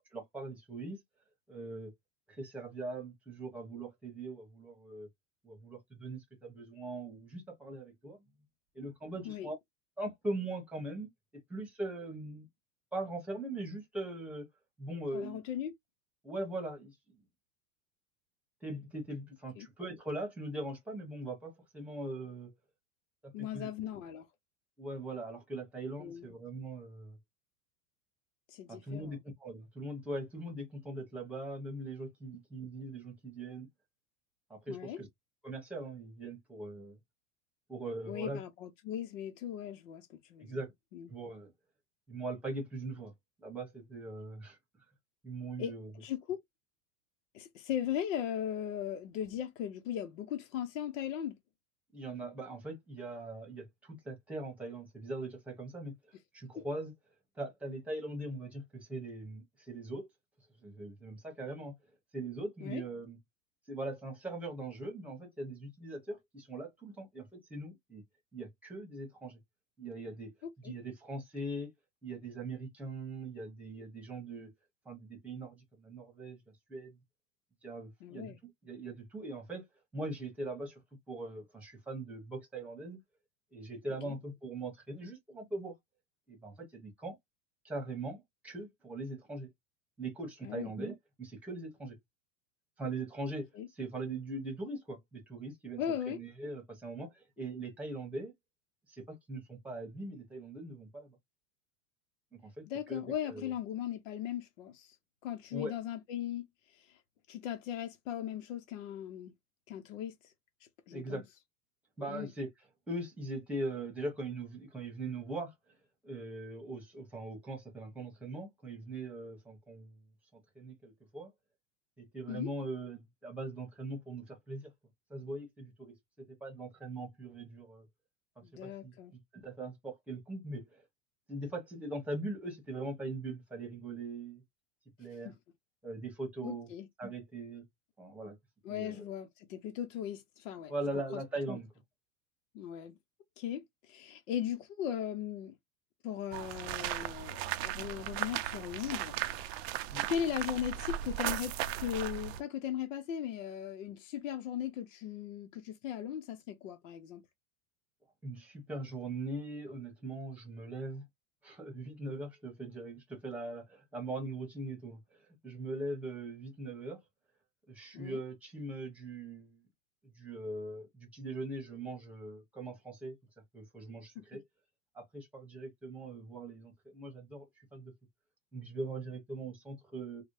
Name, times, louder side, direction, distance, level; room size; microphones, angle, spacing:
voice 1, 0.1-1.0 1.5-1.9 2.3-5.1 5.4-8.2 8.7-9.6 10.0-11.1 11.5-12.5 12.9-14.5 14.8-15.4 16.2-17.0 18.6-22.5 23.2-23.7 24.8-27.2 28.7-33.7 34.5-35.1 35.4-37.0 37.7-38.4 40.4-40.7 41.1-41.5 42.1-43.1 43.4-44.6 45.2-45.9 51.9-55.9 56.3-56.9 57.3-60.1 60.6-61.7 62.1-63.2 63.7-68.0 68.3-69.4 69.8-70.3 70.6-71.7 72.0-74.5 74.8-76.4 76.7-77.0 77.6-78.3 78.6-79.7 79.9-80.8 81.1-83.0 83.5-85.7 86.3-87.2 87.6-89.5 90.0-92.0 92.8-95.8 96.1-98.3 98.9-101.2 102.3-103.5 105.5-105.7 110.9-111.2 112.0-112.5 112.9-115.5 116.0-120.0 120.3-121.3 122.0-124.7 125.1-127.9 128.4-130.8 131.3-134.4 135.0-135.3 135.8-136.7 137.0-137.6 138.0-138.4 138.7-139.0 140.7-141.7 149.9-150.0 158.2-161.0 161.4-167.0 167.7-169.6 170.0-173.2 173.5-174.4 174.9-177.5 177.7-177.9 178.5-180.2, right 2 dB, 5° right, 1.2 m, -41 dB
voice 2, 15.1-15.7 19.6-19.7 23.3-24.3 26.0-26.3 28.5-29.2 34.7-35.0 38.1-40.6 40.9-41.1 45.6-45.7 46.0-46.4 47.3-51.4 56.6-56.7 62.6-62.8 70.4-70.7 78.0-78.4 84.0-84.1 90.4-90.7 93.5-93.7 95.8-96.2 102.7-105.0 105.2-107.0 107.3-109.3 109.7-110.3 110.9-111.2 112.1-112.3 122.3-122.5 128.4-129.1 135.2-135.3 136.4-136.9 138.6-140.7 141.1-141.2 142.5-143.0 143.4-145.6 146.0-149.7 150.0-157.2 167.9-168.2 174.2-174.3, left 10 dB, 65° left, 0.9 m, -38 dB
sound 1, 146.3-152.4, right 12 dB, 50° right, 0.5 m, -37 dB
4.0 x 2.2 x 3.2 m
supercardioid pair, 165°, 40 cm